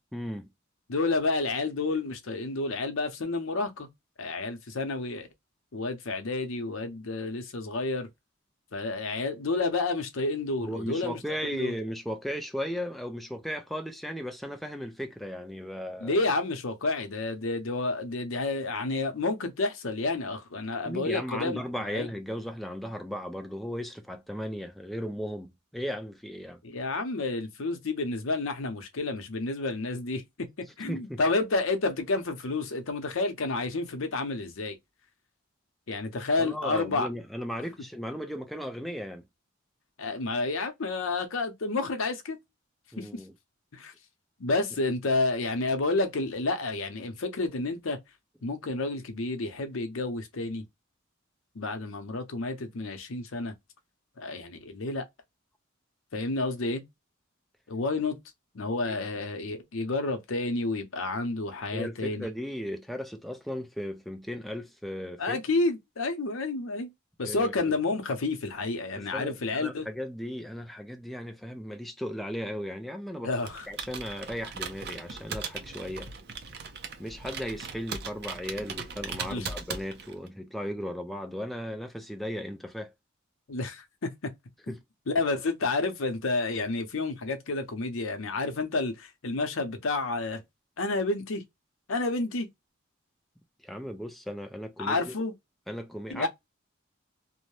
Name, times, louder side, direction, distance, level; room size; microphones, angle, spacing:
voice 1, 0.1-0.5 10.6-16.2 20.8-26.6 30.9-31.2 36.4-39.2 42.9-43.3 58.9-59.0 61.7-65.4 67.2-67.5 69.0-73.3 73.7-76.1 77.0-82.9 84.7-84.8 93.6-95.1 95.7-96.3, equal, ahead, 0.3 m, -36 dB
voice 2, 0.9-3.9 4.2-5.3 5.7-8.1 8.7-11.2 11.5-11.7 16.0-21.6 21.9-22.1 26.6-34.8 35.9-37.1 40.0-42.4 43.0-43.1 43.7-43.9 44.4-48.0 48.4-50.6 51.5-53.5 54.2-55.0 56.1-56.8 57.7-58.2 58.5-62.3 65.2-66.9 67.2-69.9 73.2-73.6 79.3-79.5 83.5-84.1 85.1-90.4 90.8-91.4 91.9-92.5 94.8-95.3 96.1-96.3, left 3 dB, 80° left, 0.7 m, -30 dB
Computer keyboard, 73.4-80.3, right 5 dB, 50° right, 0.6 m, -39 dB
2.6 x 2.1 x 3.1 m
head